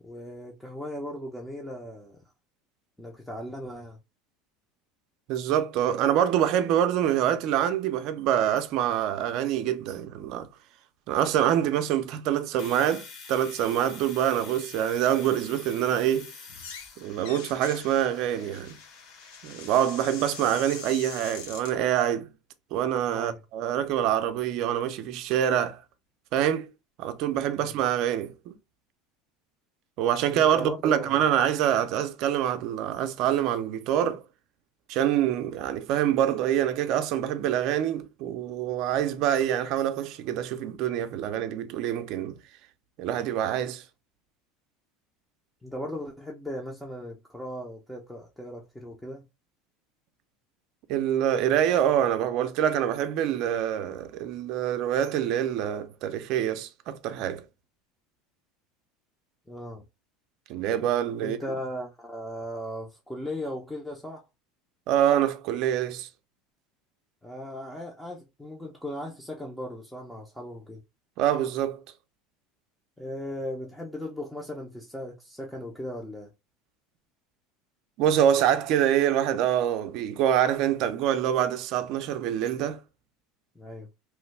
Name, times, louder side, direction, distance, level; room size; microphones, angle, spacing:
voice 1, 0.0-2.2 3.0-4.0 23.1-23.4 27.6-27.7 30.3-31.2 45.6-49.2 59.5-59.8 61.2-64.2 67.2-70.8 73.0-76.3 83.6-83.9, left 1 dB, ahead, 0.5 m, -37 dB
voice 2, 5.3-10.5 11.1-16.3 17.0-18.8 19.4-22.3 22.7-25.8 26.3-26.7 27.0-28.6 30.0-34.2 34.9-42.4 43.0-43.8 50.9-57.4 60.5-61.4 64.9-66.1 71.2-71.8 78.0-82.8, right 10 dB, 50° right, 0.5 m, -25 dB
Domestic sounds home sounds, 12.6-20.4, left 5 dB, 40° left, 0.9 m, -47 dB
sound 1, 16.5-16.9 17.2-21.7, left 6 dB, 85° left, 0.9 m, -43 dB
3.0 x 2.2 x 3.2 m
cardioid pair, 155°, 0 cm